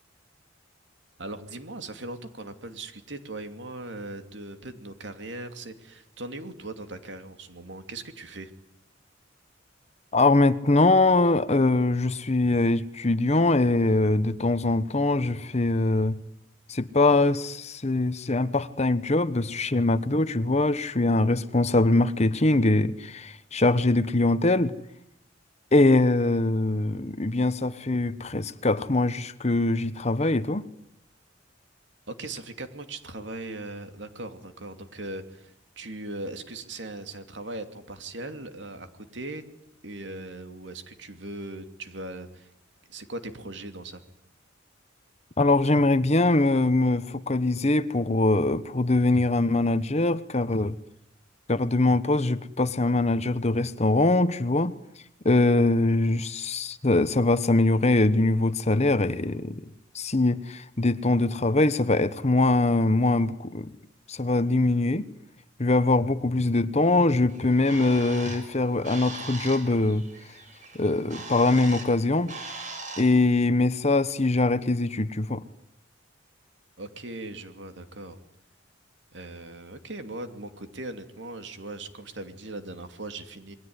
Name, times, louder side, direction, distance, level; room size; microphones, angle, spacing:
voice 1, 1.2-8.5 32.1-39.4 39.8-42.5 42.9-44.0 76.8-78.2 79.1-83.5, right 2 dB, 65° right, 2.8 m, -39 dB
voice 2, 10.1-16.2 16.7-24.8 25.7-30.7 45.4-50.8 51.5-54.7 55.2-59.6 59.9-63.7 64.1-65.1 65.6-70.1 70.8-72.3 73.0-75.4, left 2 dB, 35° left, 1.1 m, -23 dB
Bird, 67.3-73.2, right 3 dB, 40° right, 6.2 m, -40 dB
27.5 x 22.0 x 9.6 m
head